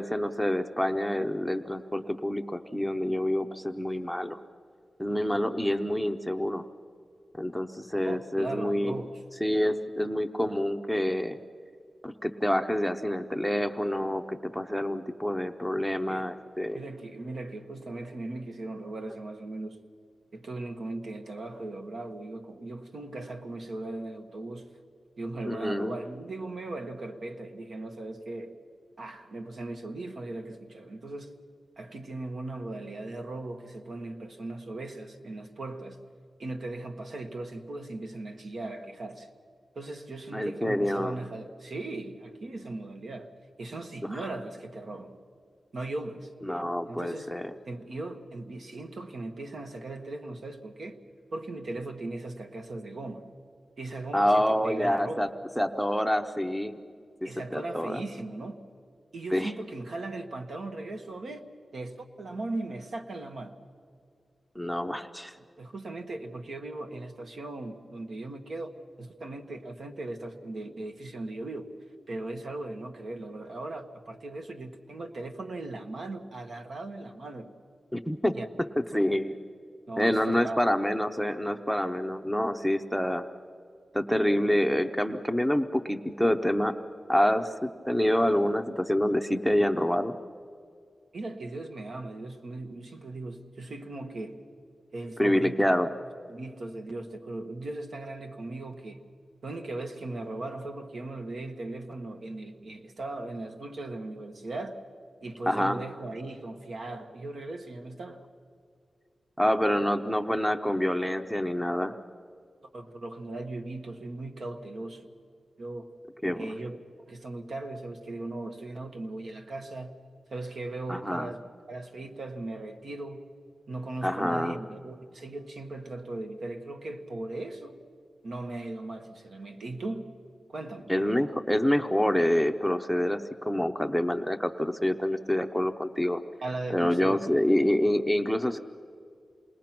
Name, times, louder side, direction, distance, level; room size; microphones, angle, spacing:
voice 1, 0.0-4.4 5.0-6.6 7.3-8.9 9.4-11.4 12.0-16.8 25.5-25.9 40.3-41.2 44.1-44.3 46.4-47.5 54.1-55.3 55.6-56.8 57.5-58.0 59.3-59.5 64.6-65.4 77.9-78.4 78.8-79.3 80.0-83.3 83.9-86.7 87.1-90.1 95.2-95.9 105.5-105.8 109.4-112.0 116.2-116.4 120.9-121.3 124.0-124.6 130.9-136.2 136.7-138.6, equal, ahead, 0.7 m, -27 dB
voice 2, 8.0-9.2 16.1-16.3 16.7-19.8 20.3-24.8 25.2-28.6 29.0-31.4 31.8-36.0 36.4-39.3 39.7-43.3 43.6-45.2 45.7-46.3 46.9-47.3 47.6-51.0 51.3-53.3 53.8-55.3 57.2-58.6 59.1-61.5 61.7-63.6 65.6-68.7 69.0-71.7 72.1-77.5 78.3-78.5 78.9-79.1 79.9-80.6 91.1-94.4 94.9-95.7 96.3-99.1 99.4-104.8 105.2-108.2 112.7-115.1 115.6-116.0 116.3-116.8 117.1-120.0 120.3-123.3 123.7-127.8 128.2-130.2 130.5-130.9 136.4-137.3, right 2 dB, 70° right, 1.5 m, -38 dB
28.0 x 20.5 x 6.0 m
wide cardioid pair, 130°, 0 cm